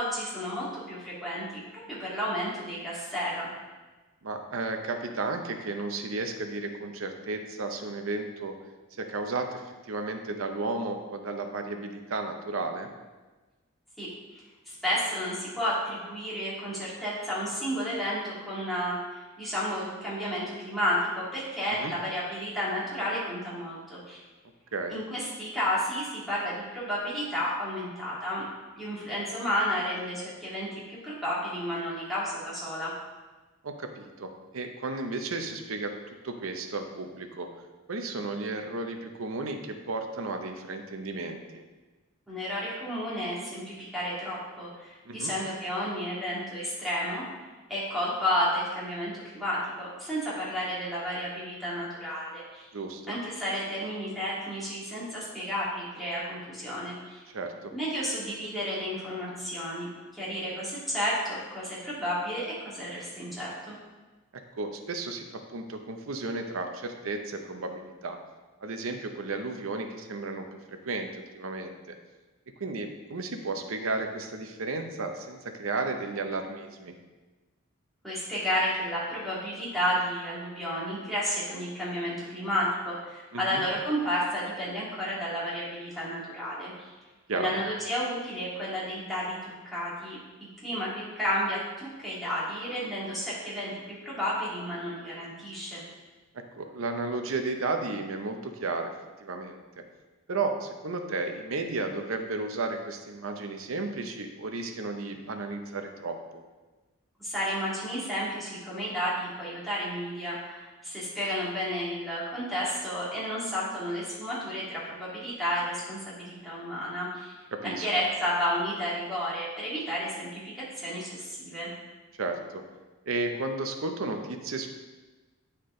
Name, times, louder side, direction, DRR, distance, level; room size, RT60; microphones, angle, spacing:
voice 1, 0.0-3.5 14.0-14.1 14.7-24.2 24.9-28.4 28.8-32.9 42.3-47.2 47.7-52.7 53.1-57.2 57.7-59.9 60.1-63.7 78.0-86.9 87.3-95.8 107.2-117.4 117.6-121.7, equal, ahead, -10 dB, 2.2 m, -32 dB
voice 2, 4.2-8.5 9.0-9.6 9.9-12.9 21.7-21.9 24.7-24.9 33.6-35.9 36.2-37.5 37.9-41.6 45.0-45.3 52.7-53.1 57.3-57.7 64.5-68.2 68.6-72.0 72.6-76.9 83.3-83.6 87.3-87.6 96.3-98.9 99.2-99.6 100.3-106.4 117.5-117.9 122.2-122.6 123.1-124.7, right 3 dB, 80° right, 5 dB, 0.7 m, -33 dB
9.4 x 4.5 x 3.7 m, 1.2 s
head